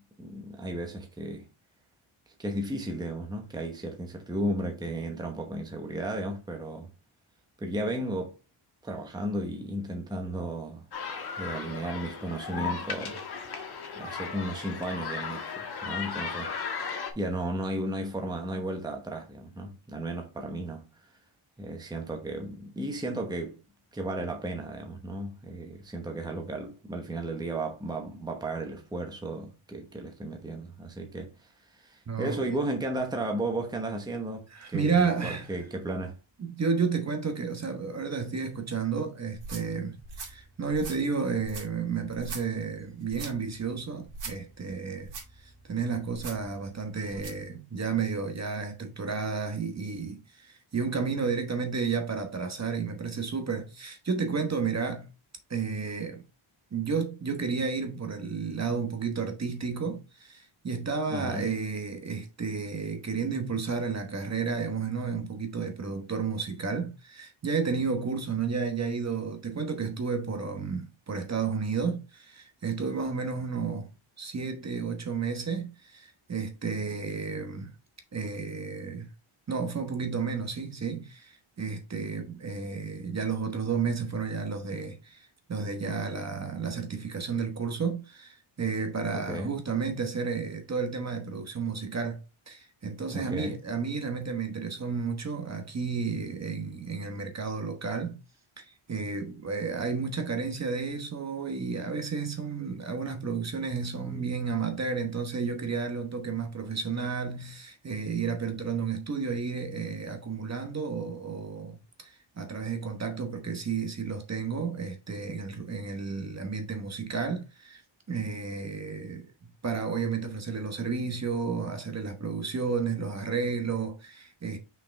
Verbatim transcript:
hay veces que, que es difícil, digamos, ¿no? Que hay cierta incertidumbre, que entra un poco de inseguridad, digamos, pero, pero ya vengo trabajando e intentando eh, alinear mis conocimientos hace unos cinco años, digamos, ¿no? Entonces ya no, no hay, no hay forma, no hay vuelta atrás, digamos, ¿no? Al menos para mí no. Eh, siento que, y siento que, que vale la pena, digamos, ¿no? Eh, siento que es algo que al, al final del día va, va, va a pagar el esfuerzo que, que le estoy metiendo. Así que eso. No. ¿Y vos en qué andas, tra- vos, vos qué andas haciendo? ¿Qué, Mira, cuál- qué, qué planes? yo, yo te cuento que, o sea, ahorita estoy escuchando, este, no, yo te digo, eh, me parece bien ambicioso, este, tenés las cosas bastante ya medio ya estructuradas y, y, y un camino directamente ya para trazar y me parece súper. Yo te cuento, mira, eh, yo, yo quería ir por el lado un poquito artístico. Y estaba Ujú. eh, este, queriendo impulsar en la carrera, digamos, ¿no? Un poquito de productor musical. Ya he tenido cursos, ¿no? Ya, ya he ido, te cuento que estuve por, um, por Estados Unidos. Estuve más o menos unos siete, ocho meses. Este, eh, no, fue un poquito menos, sí, sí. Este, eh, ya los otros dos meses fueron ya los de, los de ya la, la certificación del curso eh, Ok, para justamente hacer eh, todo el tema de producción musical. Entonces a mí, ok. a mí realmente me interesó mucho aquí en, en el mercado local. Eh, eh, hay mucha carencia de eso y a veces son, algunas producciones son bien amateur, entonces yo quería darle un toque más profesional, eh, ir aperturando un estudio, ir eh, acumulando o, o a través de contactos, porque sí, sí los tengo este, en el, en el ambiente musical eh, para obviamente ofrecerle los servicios, hacerle las producciones, los arreglos, eh,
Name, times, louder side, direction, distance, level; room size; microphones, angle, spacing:
voice 1, 0.2-1.5 2.4-6.9 7.6-8.4 8.8-10.9 11.4-13.2 13.9-20.9 21.6-23.6 23.9-36.2 61.1-61.5 89.1-89.6 93.1-93.6 104.0-104.3, right 1 dB, 10° right, 1.0 m, -34 dB
sound 1, 10.9-17.1, left 5 dB, 50° left, 1.4 m, -36 dB
voice 2, 32.1-32.6 34.5-35.5 36.4-45.1 45.4-55.1 55.5-56.2 56.7-73.9 74.2-77.7 78.1-79.1 79.5-92.2 92.5-98.2 98.6-117.8 118.1-119.3 119.6-124.6, right 5 dB, 30° right, 1.1 m, -32 dB
Sand Step, 39.3-47.5, right 3 dB, 55° right, 2.3 m, -44 dB
5.9 x 5.0 x 3.4 m
wide cardioid pair, 170°, 49 cm